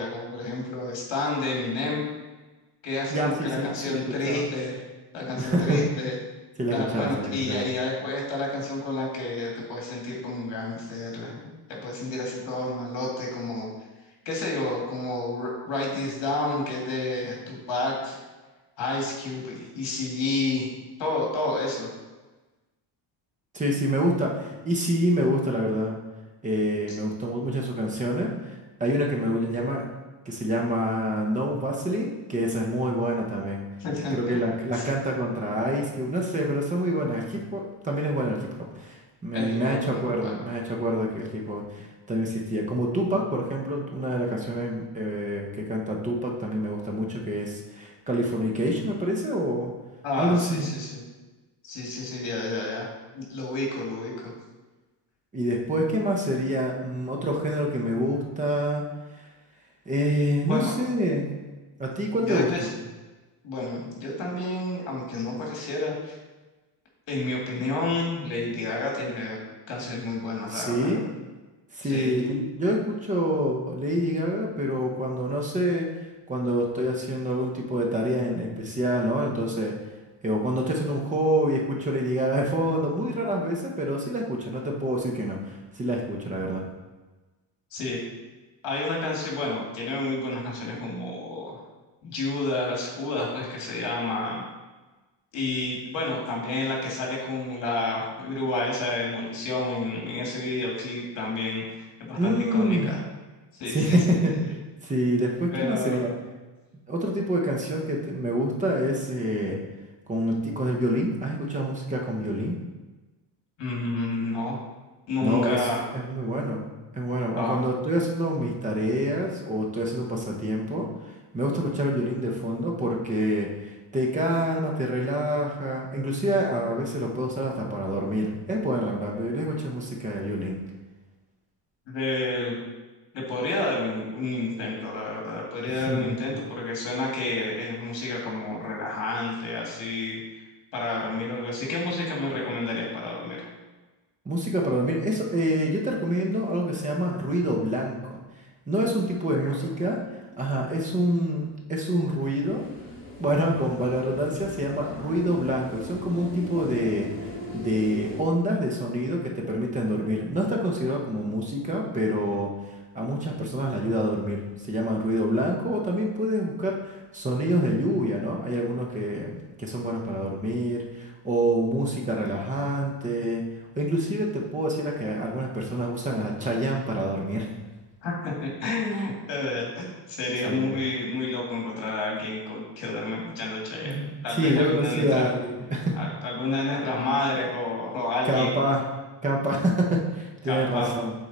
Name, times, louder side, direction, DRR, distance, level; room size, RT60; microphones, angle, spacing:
voice 1, 0.0-2.0 2.8-4.8 5.1-6.1 6.7-13.7 14.3-18.2 18.8-20.7 21.0-21.9 26.9-27.0 33.8-34.9 39.3-40.4 50.0-51.0 51.6-54.3 60.4-60.7 62.2-62.7 63.4-66.2 67.1-69.4 69.7-70.9 71.8-72.4 87.7-88.0 88.6-91.6 92.0-94.4 95.3-103.0 103.5-104.4 105.5-106.0 113.6-114.6 115.1-115.8 117.4-117.6 131.9-132.6 133.1-140.2 140.7-143.5 149.3-149.6 178.0-185.3 185.9-188.6 190.4-190.9, left 2 dB, 65° left, -2 dB, 2.3 m, -30 dB
voice 2, 3.1-4.5 5.4-5.8 6.6-7.7 23.5-26.0 26.4-29.9 30.3-33.6 34.1-49.7 50.2-50.7 55.3-58.8 59.9-61.3 61.8-62.7 70.5-71.0 71.7-75.9 76.3-79.8 80.2-86.6 102.2-102.9 103.7-104.4 104.8-106.1 106.9-109.6 110.1-112.6 115.2-116.6 117.0-120.9 121.3-130.6 135.8-136.2 144.3-148.2 148.7-150.0 150.4-152.6 153.2-157.1 157.5-162.5 162.9-173.4 173.8-177.5 180.5-180.7 183.8-186.0 188.3-188.8 189.2-191.1, equal, 15° right, 0 dB, 0.7 m, -27 dB
sound 1, 152.4-158.2, left 2 dB, 25° left, 1.7 m, -38 dB
8.3 x 3.8 x 4.2 m, 1.2 s
cardioid pair, 170°, 46 cm